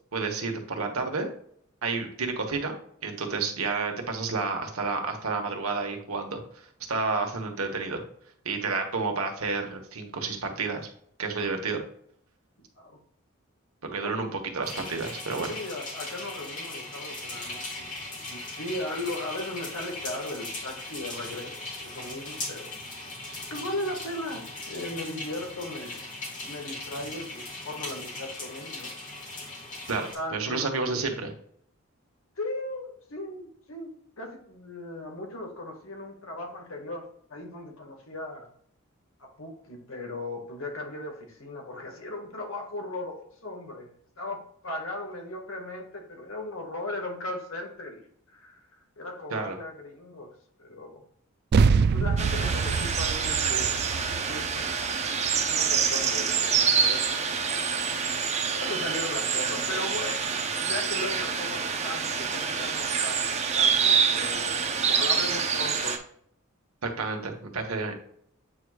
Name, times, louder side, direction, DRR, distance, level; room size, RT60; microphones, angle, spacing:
voice 1, 0.1-1.3 1.8-2.7 3.0-6.4 6.9-8.0 8.4-10.9 11.2-11.8 13.9-15.6 29.9-31.3 49.3-49.6 66.8-68.0, right 4 dB, 85° right, 3 dB, 1.3 m, -30 dB
voice 2, 14.0-14.3 15.5-17.9 18.3-22.7 23.5-26.0 26.4-28.9 29.9-31.1 32.4-38.5 39.2-48.6 48.9-50.3 50.6-51.0 51.9-53.7 54.1-54.7 55.4-58.0 58.6-60.4 60.6-63.2 63.5-66.0, left 1 dB, 70° left, 1 dB, 1.9 m, -37 dB
sound 1, 14.6-30.2, left 2 dB, 35° left, 2.7 m, -39 dB
sound 2, 51.5-56.3, right 5 dB, 50° right, 0.3 m, -26 dB
sound 3, 52.2-66.0, right 6 dB, 30° right, 0.7 m, -26 dB
8.5 x 4.8 x 2.4 m, 0.66 s
head